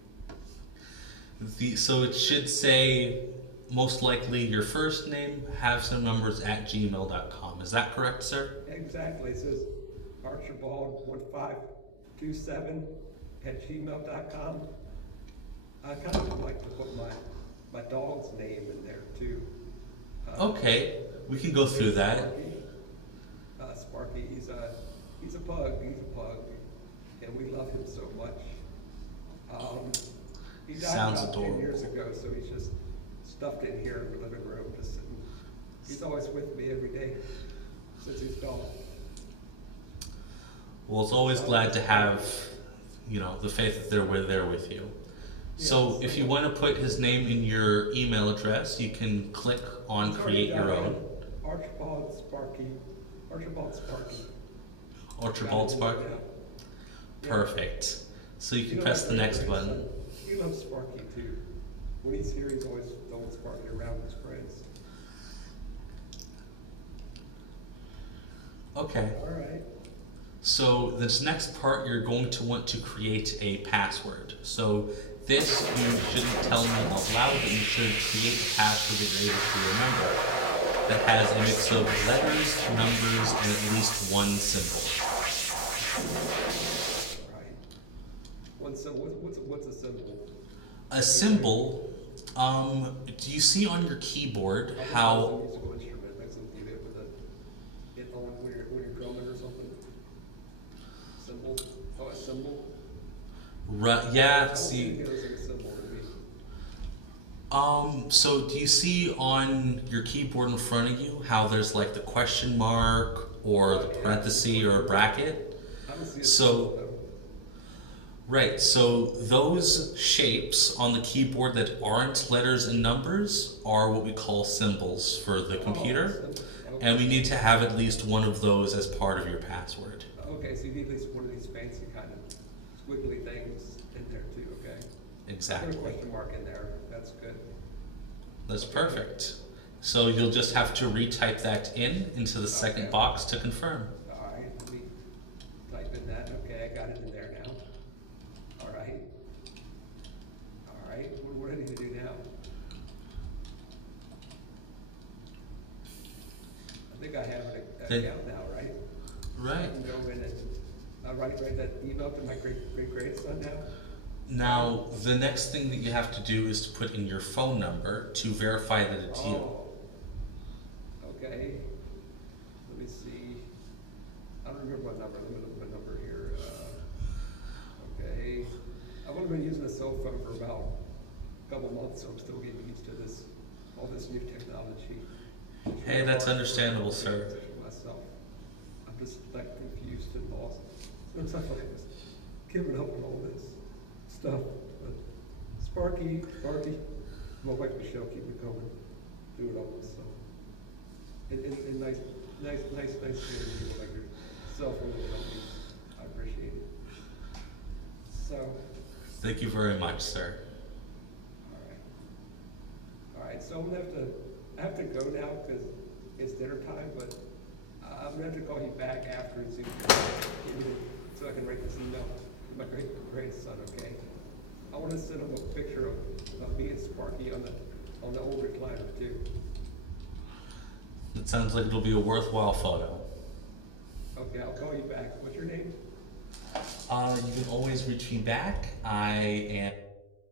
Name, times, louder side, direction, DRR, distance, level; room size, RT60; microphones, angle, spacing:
voice 1, 1.6-3.1 3.7-8.5 16.1-16.2 20.4-20.9 21.3-22.2 30.8-31.6 40.9-42.5 43.1-44.8 45.6-49.6 49.9-50.9 55.2-56.0 57.3-58.0 58.4-59.8 68.8-69.1 70.4-74.2 74.4-74.8 75.3-80.2 80.9-84.7 90.9-91.7 92.4-92.9 93.2-95.3 103.7-104.9 107.5-111.9 112.1-113.1 113.4-115.3 116.2-116.7 118.3-126.1 126.8-129.9 135.3-135.6 138.5-139.3 139.8-143.8 157.9-158.0 159.4-159.7 164.3-169.4 185.7-187.2 203.2-203.5 205.3-205.4 209.2-210.3 231.3-232.9 236.5-238.5 238.8-239.7, right 3 dB, 20° right, 3 dB, 0.7 m, -27 dB
voice 2, 8.7-9.7 10.2-11.6 12.2-12.9 13.4-14.7 15.8-17.2 17.7-19.5 20.2-20.7 21.3-22.6 23.6-24.7 25.2-26.6 27.2-28.6 29.5-30.0 30.7-32.7 33.2-35.3 35.9-37.2 38.0-38.7 41.3-42.2 45.6-46.4 50.0-51.0 51.4-52.8 53.3-54.3 55.3-56.2 57.2-57.5 58.7-59.9 60.3-61.4 62.0-64.6 69.2-69.6 75.4-75.8 79.3-79.7 80.8-81.2 83.1-83.5 85.5-86.0 87.2-87.6 88.6-90.2 91.1-91.6 94.8-97.1 98.0-99.8 101.2-101.6 102.0-102.6 104.5-106.1 113.6-115.0 115.9-116.9 125.5-127.1 130.2-132.2 132.9-134.9 135.5-137.4 138.6-139.0 140.4-140.5 142.5-143.0 144.1-144.9 145.7-147.6 148.6-149.0 150.7-152.2 156.9-158.8 159.4-160.5 161.0-163.7 164.4-164.7 169.1-169.7 171.0-171.7 172.7-173.5 174.4-176.8 177.8-178.5 179.0-180.7 181.5-183.2 183.8-185.0 185.7-188.1 188.9-190.6 191.1-191.8 192.5-193.6 194.1-194.5 194.8-195.0 195.6-196.8 197.4-198.7 199.3-200.1 201.3-202.0 202.4-204.1 204.5-205.5 206.0-206.7 208.1-208.6 211.4-211.8 213.1-214.1 214.6-215.7 216.2-217.1 217.8-219.9 220.4-220.8 221.1-222.1 222.5-224.0 224.7-226.0 226.4-227.6 228.0-229.2 234.2-235.7, right 2 dB, 40° right, 0 dB, 2.6 m, -37 dB
sound 1, 75.4-87.1, right 3 dB, 70° right, 2.1 m, -30 dB
sound 2, 219.6-229.2 229.8-229.9, left 9 dB, 80° left, 1.4 m, -38 dB
21.5 x 9.4 x 3.3 m, 1.2 s
omnidirectional pair, 2.0 m